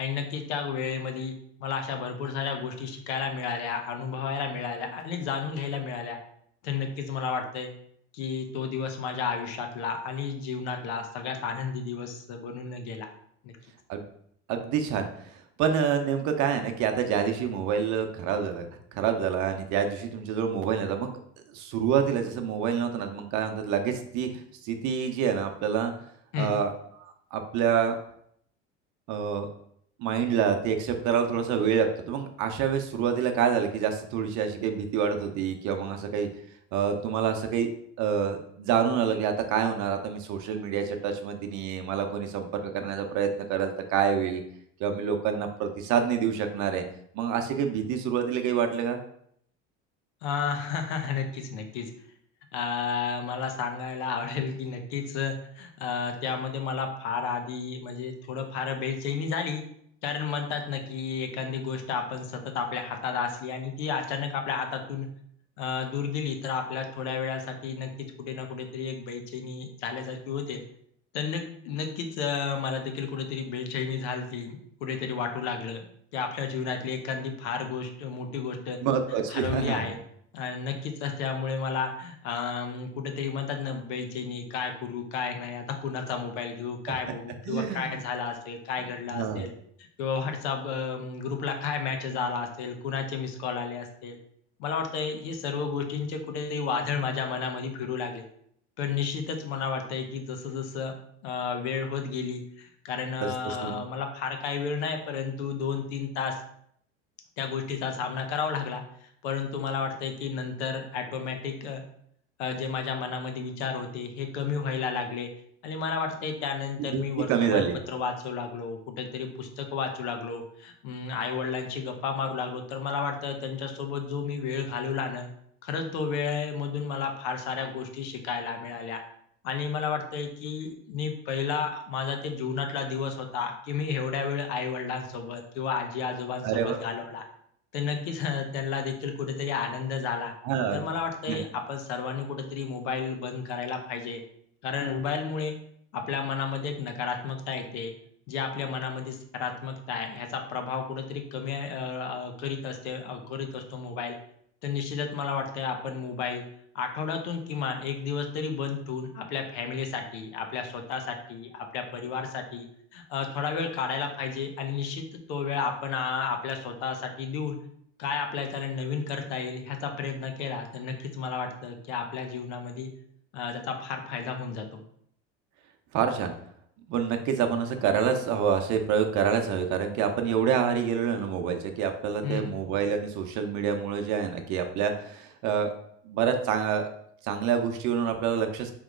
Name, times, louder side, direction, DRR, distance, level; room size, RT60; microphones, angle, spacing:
voice 1, 0.0-1.3 1.6-6.2 6.6-7.7 8.1-13.1 13.4-13.5 26.3-26.6 50.2-51.9 52.5-59.6 60.0-65.1 65.6-70.6 71.1-75.9 76.1-78.8 79.3-80.0 80.3-89.5 89.8-94.2 94.6-98.2 98.8-100.9 101.2-106.4 107.4-108.8 109.2-111.8 112.4-115.3 115.6-125.3 125.6-129.0 129.4-137.2 137.7-140.3 140.7-144.2 144.6-145.5 145.9-147.9 148.3-154.1 154.6-156.5 156.7-162.7 162.9-165.0 165.3-167.6 168.0-172.9 173.3-174.8 182.2-182.5, left 6 dB, 80° left, 5 dB, 0.8 m, -32 dB
voice 2, 14.5-15.1 15.6-21.1 21.5-24.3 24.6-25.9 26.4-27.9 29.1-29.5 30.0-36.3 36.7-37.7 38.0-44.4 44.8-46.8 47.1-49.0 78.8-79.9 87.5-88.0 89.1-89.5 103.2-103.8 116.8-117.8 136.4-136.8 140.4-140.8 141.3-141.4 175.9-176.3 176.9-185.7 186.0-186.9 187.2-188.7, right 7 dB, 60° right, 6 dB, 0.7 m, -27 dB
3.6 x 3.1 x 3.7 m, 0.68 s
supercardioid pair, 85°, 34 cm